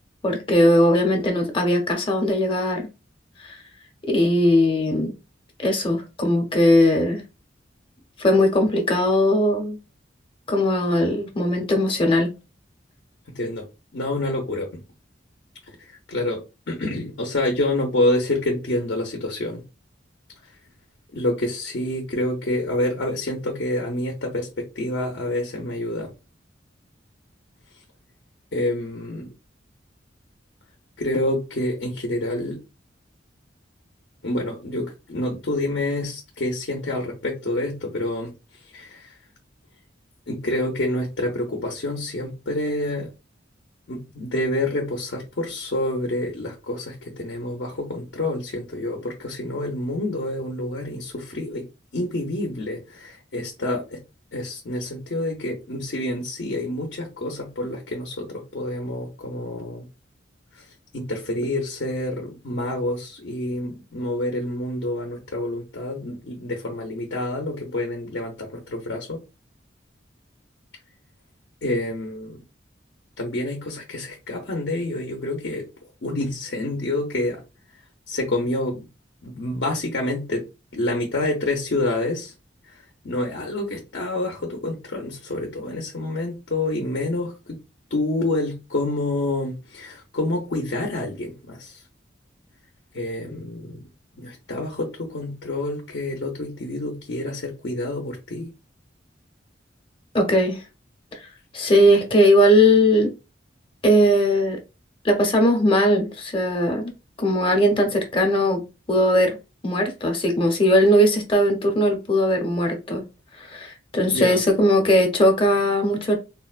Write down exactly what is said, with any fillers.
porque obviamente no había casa donde llegar y eso, como que fue muy complicado como el momento emocional. Entiendo. No, una locura. Claro. O sea, yo no puedo decir que entiendo la situación. Lo que sí creo que, a ver, a ver, siento que a mí esta perspectiva a veces me ayuda. Em, Creo que en general, bueno, yo no, tú dime es- qué sientes al respecto de esto, pero creo que nuestra preocupación siempre debe reposar por sobre las cosas que tenemos bajo control, siento yo, porque si no el mundo es un lugar insufrible, invivible. Está, es en el sentido de que si bien sí hay muchas cosas por las que nosotros podemos como interferir, ser magos y mover el mundo a nuestra voluntad de forma limitada, lo que pueden levantar nuestros brazos. em, También hay cosas que se escapan de ello y yo creo que un incendio que se comió básicamente la mitad de tres ciudades no es algo que está bajo tu control, sobre todo en ese momento, y menos tú el cómo, cómo cuidar a alguien más. Em, no está bajo tu control que el otro individuo quiera ser cuidado por ti. Ok, sí, es que igual eh, la pasamos mal, o sea, como alguien tan cercano pudo haber muerto, así como si él no hubiese estado en turno, él pudo haber muerto. Entonces Ya, eso como que choca mucho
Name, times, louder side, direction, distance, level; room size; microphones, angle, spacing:
voice 1, 0.2-2.9 3.4-3.6 4.1-5.1 5.6-7.2 8.2-9.8 10.5-12.3 100.1-100.6 101.5-103.1 103.8-104.6 105.0-106.9 107.2-108.6 108.9-109.4 109.6-113.0 113.4-116.1, equal, 30° left, 0.7 m, -19 dB
voice 2, 13.3-13.7 13.9-14.8 15.8-19.6 21.1-26.1 28.5-29.3 31.0-32.6 34.2-38.3 38.7-39.1 40.3-43.1 43.9-51.7 51.9-54.0 54.3-59.9 60.5-60.7 60.9-69.2 71.6-72.4 73.2-75.7 76.0-77.4 78.1-78.9 79.2-80.5 80.7-82.3 82.7-87.6 87.9-91.8 92.9-93.8 94.2-98.5 114.1-114.4, left 1 dB, 70° left, 0.7 m, -27 dB
3.7 x 2.1 x 2.4 m
head